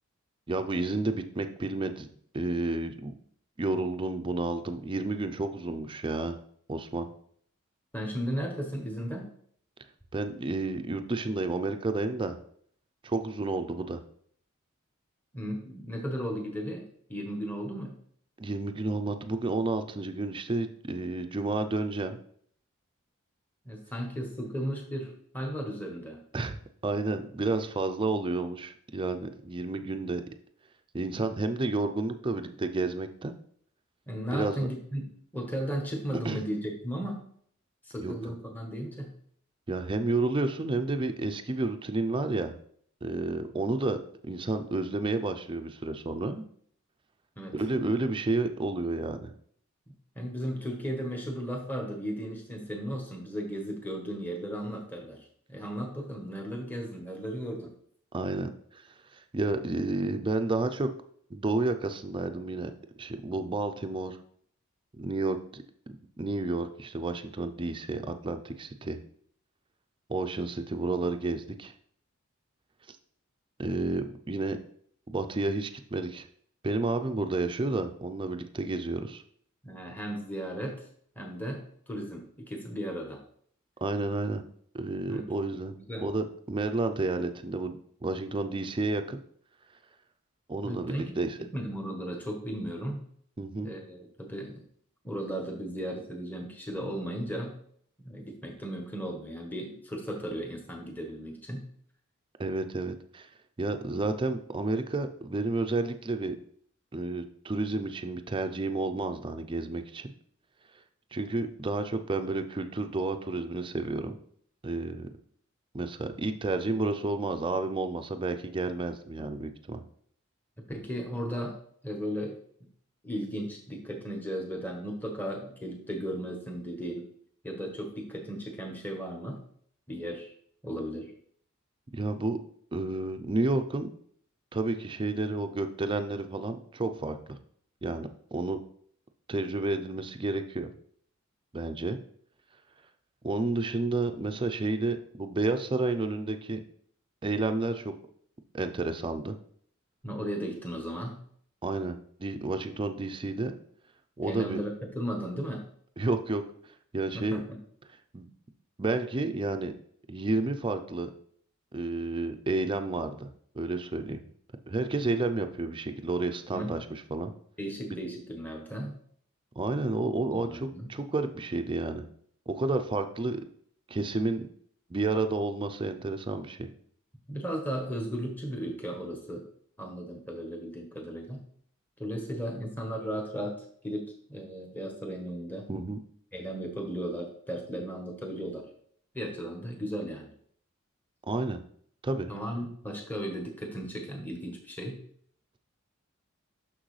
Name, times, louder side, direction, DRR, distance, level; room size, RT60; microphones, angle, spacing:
voice 1, 0.5-3.1 3.6-6.4 6.7-7.1 10.1-12.4 13.0-14.0 18.4-22.2 26.3-26.6 26.8-30.2 30.9-33.3 34.3-34.7 36.2-36.4 38.0-38.1 39.7-42.6 43.0-46.5 47.5-49.3 58.1-60.9 61.3-62.7 63.0-64.2 65.0-65.6 66.2-69.0 70.1-71.7 72.9-73.0 73.6-74.6 75.1-76.3 76.6-79.2 83.8-84.4 84.7-85.8 86.0-87.7 88.0-89.2 90.5-91.4 93.4-93.7 102.4-103.3 103.6-106.4 106.9-110.1 111.1-114.2 114.6-115.1 115.7-119.8 131.9-132.4 132.7-133.9 134.5-137.4 137.8-138.6 139.3-140.7 141.5-142.0 143.2-146.6 147.2-147.9 148.5-149.3 151.6-153.5 154.2-154.6 156.0-156.4 156.9-157.4 158.1-158.3 158.8-159.7 160.1-161.1 161.7-163.3 163.5-164.2 164.7-167.3 169.6-172.1 172.5-173.4 173.9-174.4 174.9-176.7 185.7-186.0 191.3-191.6 192.0-192.3, right 2 dB, 25° right, 8 dB, 0.4 m, -31 dB
voice 2, 7.9-9.3 15.3-18.0 23.6-26.2 34.1-37.2 37.8-39.1 47.4-47.6 49.9-57.7 79.6-80.8 81.2-83.2 85.1-85.3 85.9-86.1 90.6-91.2 91.5-93.0 93.6-94.6 95.0-97.6 98.0-101.7 119.2-119.3 120.7-121.6 121.8-122.4 123.0-127.1 127.4-129.4 129.9-130.3 130.6-131.1 150.0-151.2 154.2-155.6 157.1-157.6 166.5-166.8 167.6-169.0 170.3-170.9 177.3-179.5 179.8-181.4 182.0-183.6 183.8-185.7 186.3-188.7 189.1-190.3 192.3-195.0, equal, 10° left, 1 dB, 1.1 m, -35 dB
6.3 x 6.1 x 3.2 m, 0.62 s
head